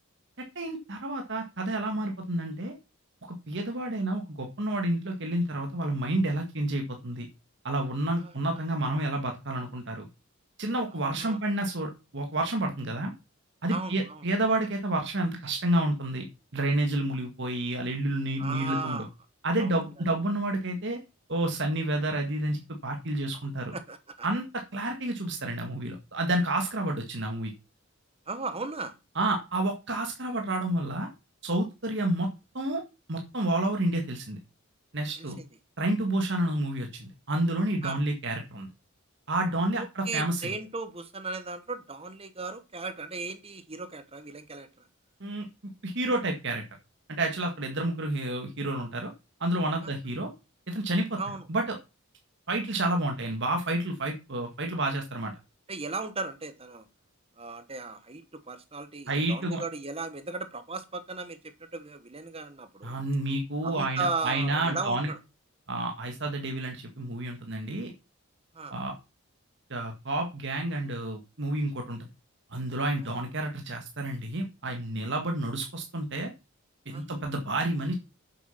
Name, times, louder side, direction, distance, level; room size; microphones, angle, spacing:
voice 1, 0.6-2.7 3.3-7.3 7.6-10.1 10.6-13.1 13.6-16.3 16.5-19.1 19.4-21.0 21.3-23.7 24.2-27.5 29.2-31.1 31.4-32.3 32.5-32.8 33.1-34.4 34.9-35.4 35.8-38.7 39.3-40.5 45.2-45.5 45.8-46.6 47.1-49.1 49.4-50.3 50.7-51.2 51.5-51.8 52.5-55.3 59.1-59.6 62.8-65.1 65.7-67.9 68.7-68.9 69.7-72.1 72.5-76.3 76.9-77.9, right 1 dB, 60° right, 1.8 m, -29 dB
voice 2, 8.2-8.6 11.2-11.4 13.7-14.2 18.4-19.1 19.6-19.8 23.7-24.3 28.3-29.0 35.2-35.5 37.8-38.0 39.7-44.9 49.8-49.9 51.2-51.5 55.7-56.9 57.4-63.0 63.6-65.2 68.5-68.7 73.0-73.2 76.9-77.2, right 3 dB, 30° right, 1.3 m, -36 dB
8.3 x 7.8 x 5.8 m
head